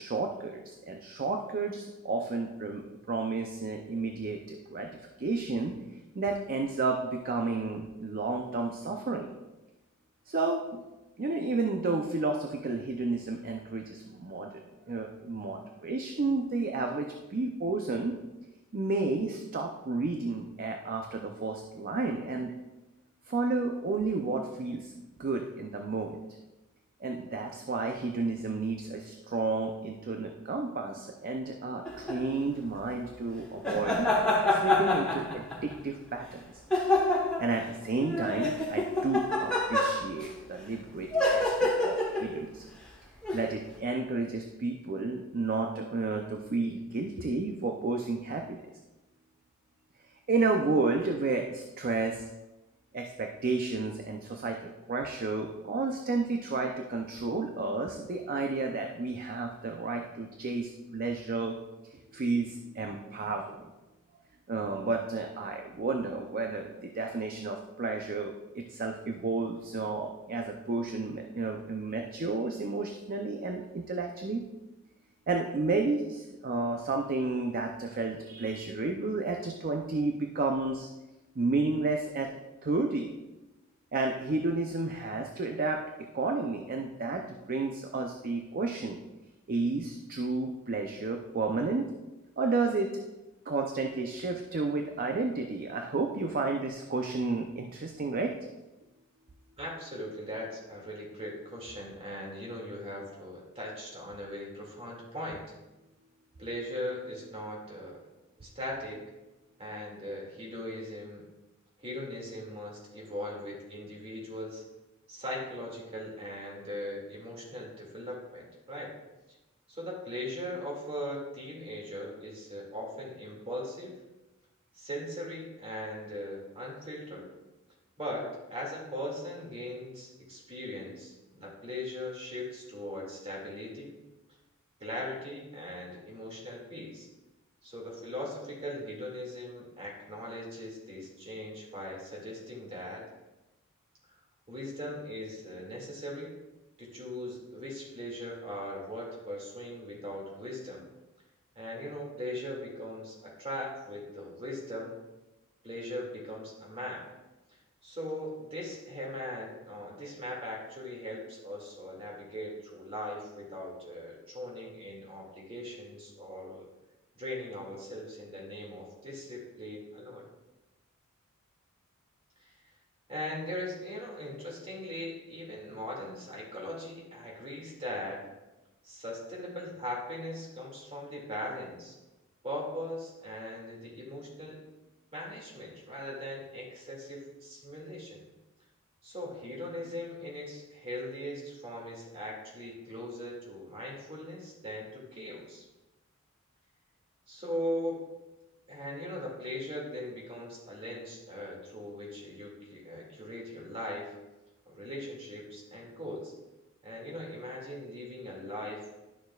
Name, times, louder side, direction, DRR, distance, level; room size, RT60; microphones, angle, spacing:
voice 1, 0.0-4.9 5.2-5.7 6.2-9.3 10.3-10.8 11.2-18.2 18.7-22.5 23.3-24.9 25.2-26.2 27.0-34.1 34.5-36.4 37.4-42.7 43.3-48.7 50.3-52.3 52.9-61.5 61.9-63.7 64.5-74.4 75.3-80.9 81.4-82.3 82.6-83.1 83.9-85.8 86.1-89.0 89.5-91.9 92.4-93.0 93.5-98.3, right 3 dB, 45° right, 4 dB, 0.5 m, -32 dB
sound 1, 31.8-32.2 33.6-35.7 36.7-37.5 38.0-40.3 41.1-42.3 43.2-43.5, left 1 dB, 5° left, 1.2 m, -27 dB
voice 2, 99.6-105.5 106.4-108.0 108.4-109.0 109.6-111.2 111.8-114.6 115.1-119.0 119.3-119.4 119.7-123.9 124.7-127.3 128.0-134.0 134.8-137.1 137.6-143.1 144.5-146.3 146.8-150.8 151.6-155.0 155.6-157.0 157.8-166.7 167.2-170.2 172.4-172.5 173.1-178.2 178.8-182.0 182.4-184.6 185.1-188.2 189.0-195.6 197.3-198.0 198.7-204.2 204.7-206.3 206.8-208.9, left 1 dB, 30° right, -2 dB, 2.1 m, -39 dB
11.5 x 6.5 x 2.3 m, 1.0 s
head